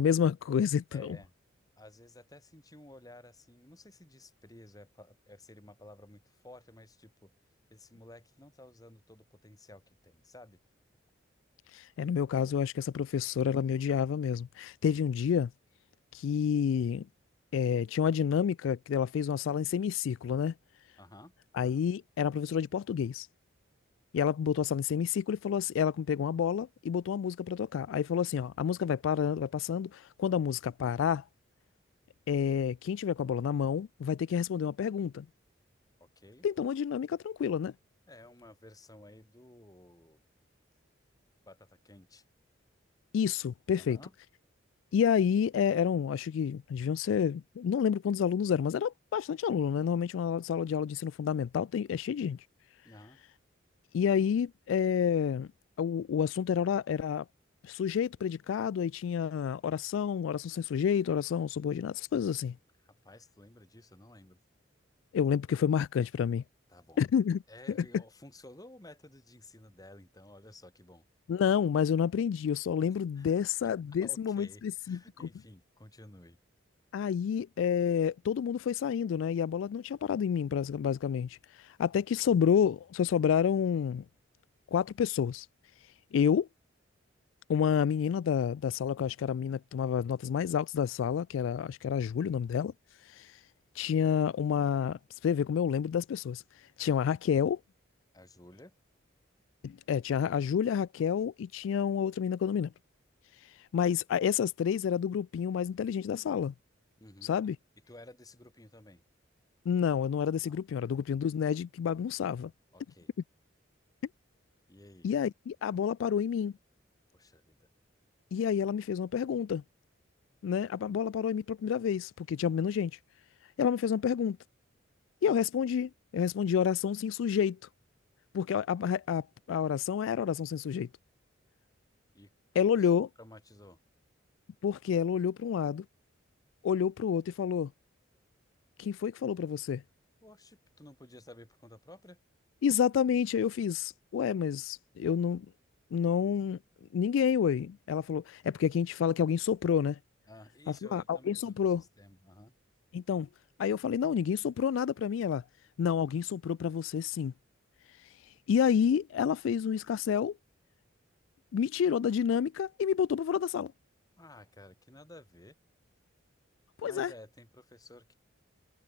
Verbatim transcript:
Mesma coisa, então. É, às vezes até senti um olhar assim, não sei se desprezo é, pa- é- seria uma palavra muito forte, mas tipo, esse moleque não tá usando todo o potencial que tem, sabe? É, no meu caso, eu acho que essa professora, ela me odiava mesmo. Teve um dia que é, tinha uma dinâmica que ela fez uma sala em semicírculo, né? Aham. Aí era a professora de português. E ela botou a sala em semicírculo e falou assim, ela pegou uma bola e botou uma música pra tocar. Aí falou assim, ó, a música vai parando, vai passando, quando a música parar, é, quem tiver com a bola na mão vai ter que responder uma pergunta. Ok. Tentou uma dinâmica tranquila, né? É uma versão aí do Batata Quente. Isso, perfeito. Aham. E aí, é, eram, acho que deviam ser, não lembro quantos alunos eram, mas era bastante aluno, né? Normalmente uma sala de aula de ensino fundamental tem, é cheio de gente. Aham. E aí, é, o, o assunto era, ora- era sujeito, predicado, aí tinha oração, oração sem sujeito, oração subordinada, essas coisas assim. Rapaz, tu lembra disso? Eu não lembro. Eu lembro que foi marcante pra mim. Tá bom. É, e, ó, funcionou o método de ensino dela, então, olha só que bom. Não, mas eu não aprendi, eu só lembro dessa, desse momento Ok. específico. Enfim, continue. Aí, é, todo mundo foi saindo, né? E a bola não tinha parado em mim, basic- basicamente. Até que sobrou, só sobraram quatro pessoas. Eu, uma menina da, da sala, que eu acho que era a menina que tomava as notas mais altas da sala, que era, acho que era a Júlia, o nome dela. Tinha uma. Pra você ver como eu lembro das pessoas. Tinha uma Raquel, A Júlia. é, tinha a Júlia, a Raquel e tinha uma outra menina que eu não me lembro. Mas a- essas três era do grupinho mais inteligente da sala, Uhum. sabe? E tu era desse grupinho também. Não, eu não era desse grupinho, eu era do grupinho dos nerds que bagunçava. Ok. E aí? E aí a bola parou em mim. Poxa vida. E aí ela me fez uma pergunta, né? A bola parou em mim pela primeira vez, porque tinha menos gente. E ela me fez uma pergunta. E eu respondi. Eu respondi oração sem sujeito. Porque a, a, a a oração era oração sem sujeito. E Ela como olhou, traumatizou? porque ela olhou para um lado, olhou para o outro e falou: Quem foi que falou para você? Oxe, tu não podia saber por conta própria? Exatamente. Aí eu fiz: Ué, mas eu não. Não. Ninguém, ué. Ela falou: É porque aqui a gente fala que alguém soprou, né? Ah, Ela isso, falou: eu, Ah, eu alguém também uso meu soprou. sistema. Aham. Então, aí eu falei: Não, ninguém soprou nada para mim. Ela: Não, alguém soprou para você sim. E aí ela fez um escarcéu, me tirou da dinâmica e me botou pra fora da sala. Ah, cara, que nada a ver. Pois Mas é. é, tem professor que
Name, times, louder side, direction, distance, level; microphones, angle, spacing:
voice 1, 0.0-1.1 11.7-15.5 16.1-17.1 17.5-20.5 21.5-23.3 24.1-31.2 32.3-35.3 36.4-37.7 43.1-44.0 44.9-52.4 53.9-55.5 55.8-57.3 57.6-62.6 65.1-66.4 67.0-67.4 71.3-75.3 76.9-84.0 84.7-85.5 86.1-86.5 87.5-92.7 93.0-93.4 93.8-96.4 96.8-97.6 99.6-102.7 103.4-106.5 107.2-107.6 109.7-112.5 115.0-116.5 118.3-119.6 120.4-123.0 123.6-124.4 125.2-127.6 128.3-130.9 132.6-133.1 134.6-135.9 136.6-137.7 138.8-139.8 142.6-145.5 145.9-146.6 146.9-150.0 150.9-151.8 152.9-153.3 153.6-155.4 155.8-157.3 158.5-160.4 161.5-163.7 166.8-167.1, left 8 dB, 75° left, 0.3 m, -29 dB
voice 2, 0.9-1.3 1.8-7.3 7.7-10.6 21.0-21.4 36.0-36.5 38.1-40.2 41.4-42.2 43.7-44.1 52.8-53.2 62.8-64.4 66.7-67.1 67.5-71.1 72.9-73.3 74.0-76.4 98.1-98.7 107.0-107.4 107.9-109.0 110.4-110.6 112.7-113.1 114.7-115.1 117.1-117.7 132.1-132.9 133.2-133.8 140.2-142.2 150.3-152.6 164.2-165.6 166.9-168.1, left 1 dB, 20° left, 2.1 m, -54 dB
head